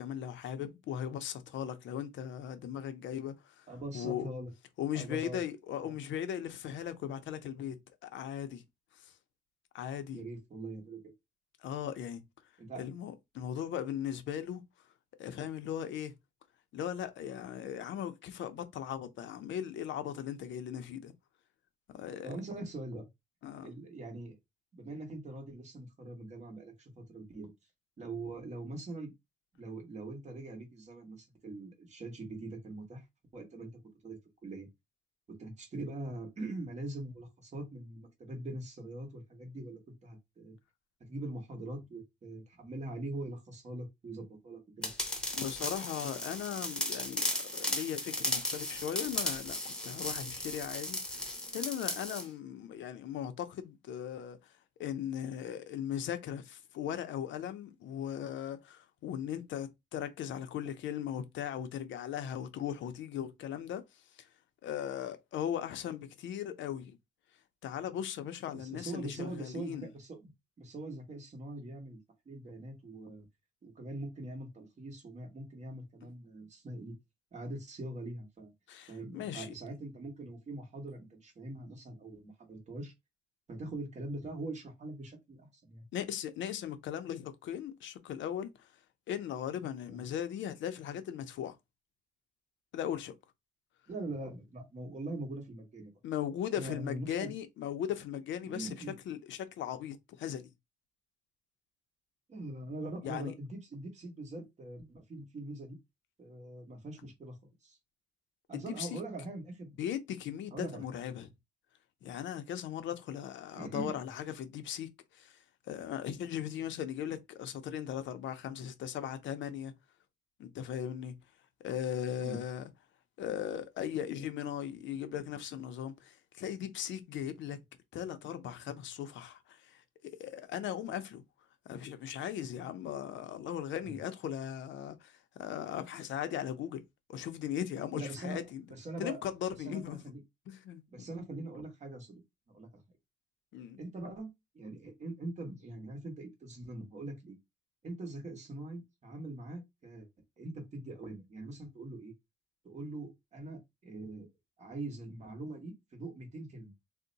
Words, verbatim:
كمان لو حابب، وهيبسطها لك لو انت دماغك جايبة. و... ابسطها لك. ومش بعيدة ابسط. ي- ومش بعيدة يلفها لك ويبعتها لك البيت عادي. يا عادي. ريت والله يا ريت. اه يعني انت. المو... الموضوع بقى بالنسبة له، فاهم اللي هو ايه، اللي هو لا يعني عمل كيف، بطل عبط بقى يا عم، ايه ال- ايه العبط اللي انت جاي لنا فيه ده. طب انا اه. اسالك سؤال بقى. آه. ال- يعني بما انك انت راجل لسه متخرج من الجامعه بقالكش فتره كبيره، لو لو مثلا لو لو انت رجع بيك الزمن مثلا ال- الشات جي بي تي ده كان متاح وقت ما انت كنت طالب في الكليه، كنت هتشتري بقى ملازم وملخصات من مكتبات بين السرايات والحاجات دي، ولا كنت هت هتجيب المحاضرات وتحملها عليه هو يلخصها لك ويظبطها لك وكده؟ بصراحة أنا يعني ليا فكر مختلف شوية، أنا لأ كنت هروح أشتري عادي. لأن أنا أنا م- يعني معتقد آه، إن المذاكرة في ورقة وقلم و... وإن أنت تركز على كل كلمة وبتاع وترجع لها وتروح وتيجي والكلام ده آه، هو أحسن بكتير قوي. تعال بص يا باشا على بس بس الناس هو اللي بس هو بس هو الذكاء شغالين. بس هو بس هو الذكاء الصناعي بيعمل تحليل بيانات و... وكمان ممكن يعمل تلخيص وممكن يعمل كمان اسمها ايه، إعادة صياغة ليها. ف... ماشي. فساعات انت ممكن لو في محاضرة انت مش فاهمها مثلا او ما حضرتهاش، فتاخد الكلام بتاعه هو يشرحها لك بشكل احسن يعني. نقسم نقسم الكلام لشقين. الشق الأول ان غالبا تمام. المزايا دي هتلاقي في الحاجات المدفوعه. ده اول شق. لا لا لا, لا. والله موجودة في المجاني برضه. موجوده في انا انا مثلا. المجاني، موجوده في المجاني بس بشكل شكل عبيط هزلي. لا لا لا، انا جربت انا جربت يعني الديب الديب سيك بالذات، آه، ما في في الميزة دي، آه، ما فيهاش مشكلة خالص. اصل الديب أنا هقول لك على سيك حاجه من الاخر. بيدي كميه هقول لك داتا على حاجه. مرعبه. يعني انا كذا مره ادخل ادور على حاجه في الديب سيك، آه، شات جي بي تي مثلا يجيب لك سطرين ثلاثة أربعة خمسة ستة سبعة ثمانية. انت فاهمني. مم. آه آه اي جيميناي يجيب لك نفس النظام. تلاقي ديب سيك جايب لك تلات اربع خمس صفح. آه، انا اقوم قافله. أنا مش مش عايز يا عم، آه، الله الغني ادخل آه، آه، ابحث عادي على جوجل واشوف دنيتي يا عم لا واشوف بس انا حياتي. انت بس انا أنت ليه بقى بس انا مقدرني؟ بقى خليني بس انا خليني اقول لك حاجه يا صديقي، هقول لك على حاجه. مم. انت بقى يعني إن- انت يعني عارف انت ايه بتظلمه، هقول لك ليه. انت الذكاء الصناعي تعامل معاه ك- انت بتدي اوامر، يعني مثلا تقول له ايه، تقول له انا آه، عايز المعلومه دي في ضوء مئتين كلمه.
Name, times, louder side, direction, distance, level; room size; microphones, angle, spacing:
voice 1, 0.0-3.7 3.9-4.3 4.8-7.8 8.0-8.6 8.9-9.1 9.7-10.2 11.6-12.2 12.8-14.6 15.2-16.1 16.7-21.1 22.0-22.3 23.4-23.7 45.3-47.3 47.5-54.5 54.8-64.3 64.6-67.0 67.6-69.9 78.7-79.5 85.9-88.7 89.1-91.6 92.7-93.1 96.0-98.7 99.0-100.5 103.0-103.3 108.5-109.0 109.8-111.3 112.0-115.4 115.7-119.7 120.4-121.2 121.6-122.7 123.2-127.6 127.9-131.2 131.7-136.8 137.1-138.7 139.0-140.0 140.5-141.1 143.5-143.8, left 10 dB, 85° left, 0.6 m, -38 dB
voice 2, 3.7-4.5 4.9-5.4 5.8-6.0 10.1-11.0 12.6-12.8 22.2-23.1 23.6-24.4 24.7-27.5 28.0-29.1 29.6-33.0 33.3-33.7 34.0-34.7 35.3-40.5 41.1-44.9 68.6-70.3 70.6-73.3 73.6-76.9 77.3-78.5 78.9-82.9 83.5-85.8 89.8-90.0 93.9-95.9 96.5-97.3 98.4-99.0 102.3-105.8 106.2-107.8 108.5-109.8 110.5-110.8 113.5-114.0 122.2-122.4 133.8-134.0 137.9-138.4 138.7-139.2 139.6-140.2 140.9-142.2 142.5-142.8 143.8-147.4 147.8-150.1 150.4-152.1 152.6-154.3 154.6-156.7, right 2 dB, 40° right, 1.2 m, -43 dB
sound 1, 44.8-52.2, left 1 dB, 5° left, 1.0 m, -36 dB
2.7 x 2.1 x 3.9 m
cardioid pair, 125°, 19 cm